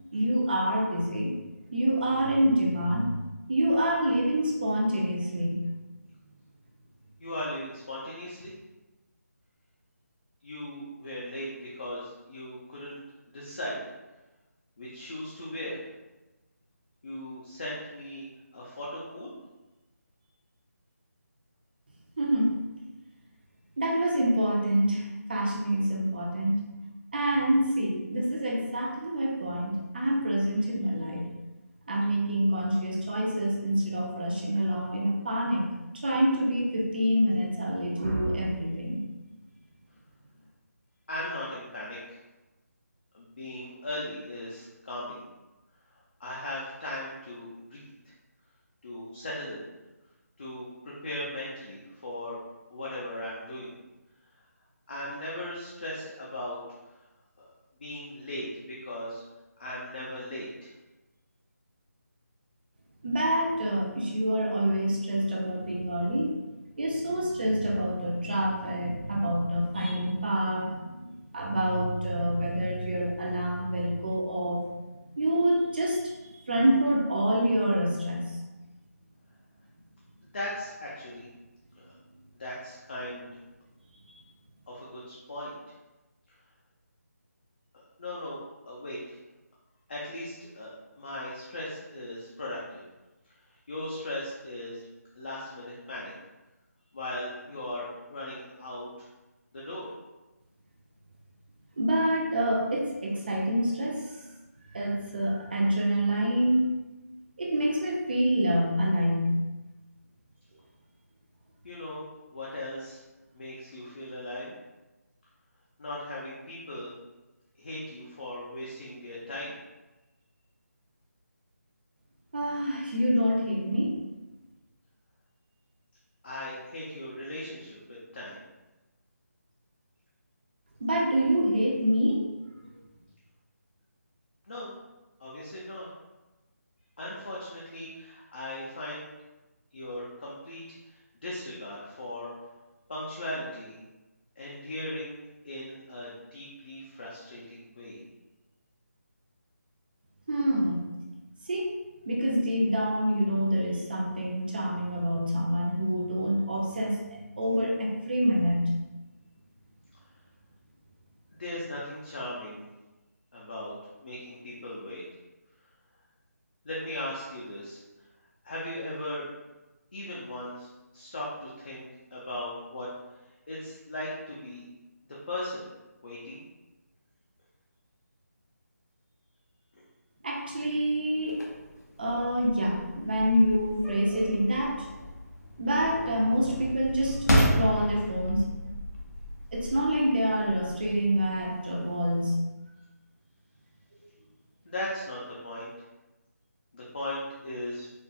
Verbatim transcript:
You are busy. You are in demand. You are living spontaneously. You are living spontaneously. You were late because you couldn't decide which shoes to wear. You sent me a photo pool. That was important. Fashion is important. And see, this is exactly my point. I'm present in my life. I'm making conscious choices instead of rushing around in a panic, trying to be fifteen minutes early to do everything. I'm not in panic. Being early is calming. I have time to breathe, to settle in, to prepare mentally for whatever I'm doing. I'm never stressed about being late because I'm never late. But uh, you are always stressed about being early. You're so stressed about the traffic, about uh, finding park, about uh, whether your alarm will go off. You just front load all your stress. That's actually uh, that's kind of a good point. No, no, uh, wait. At least uh, my stress is productive. Your stress is last minute panic while you're running out the door. But uh, it's exciting stress. It's uh, adrenaline. It makes me feel uh, alive. You know what else makes you feel alive? Not having people hate you for wasting their time. Ah, you don't hate me. I hate your relationship with time. But do you hate me? No, obviously not. Unfortunately, I find your complete disregard for punctuality endearing in a deeply frustrating way. Hmm. See, because deep down you know there is something charming about someone who don't obsess over every minute. There's nothing charming about making people wait. Let me ask you this. Have you ever, even once, stopped to think about what it's like to be the person waiting? Actually, uh, yeah, when you phrase it like that. But uh, most people just scroll their phones. It's not like they are uh, staring at uh, walls. That's not the point. The point is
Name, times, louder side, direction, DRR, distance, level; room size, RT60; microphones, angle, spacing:
voice 1, 0.1-1.3 1.7-3.2 3.5-5.6 22.2-22.6 23.8-26.6 27.1-31.3 31.9-35.7 36.0-39.0 63.0-66.4 66.8-74.6 75.2-78.4 101.8-104.2 104.7-106.7 107.4-109.3 122.3-124.0 130.8-132.2 150.3-150.8 151.5-151.7 152.1-157.0 157.4-158.7 180.2-181.4 182.0-184.9 185.6-188.4 189.5-192.3, equal, 35° right, -1 dB, 0.6 m, -27 dB
voice 2, 7.2-8.5 10.4-13.0 13.3-13.8 14.8-15.8 17.0-18.2 18.5-19.3 41.1-42.2 43.1-45.2 46.2-47.9 48.8-49.7 50.4-52.4 52.7-53.8 54.9-56.6 57.4-57.5 57.8-59.2 59.6-60.7 80.3-81.3 81.7-81.9 82.4-83.4 84.7-85.6 87.7-88.4 88.7-89.2 89.9-90.7 91.0-92.8 93.7-94.8 95.2-96.1 96.9-99.1 99.5-99.9 111.6-112.0 112.3-113.0 113.3-114.5 115.8-116.9 117.6-119.6 126.2-127.7 128.1-128.4 134.5-134.7 135.2-135.9 137.0-139.1 139.7-142.3 142.9-143.8 144.4-148.0 161.4-162.7 163.3-163.8 164.0-165.0 166.6-167.8 168.4-169.3 169.9-170.7 170.9-172.9 173.5-174.7 175.3-175.7 176.0-176.4 194.7-195.7 196.7-197.9, left 1 dB, 40° left, -6 dB, 0.6 m, -38 dB
sound 1, 181.2-192.2, equal, 85° left, 0.9 m, -32 dB
4.3 x 2.4 x 2.3 m, 1.1 s
figure-of-eight pair, 175°, 9 cm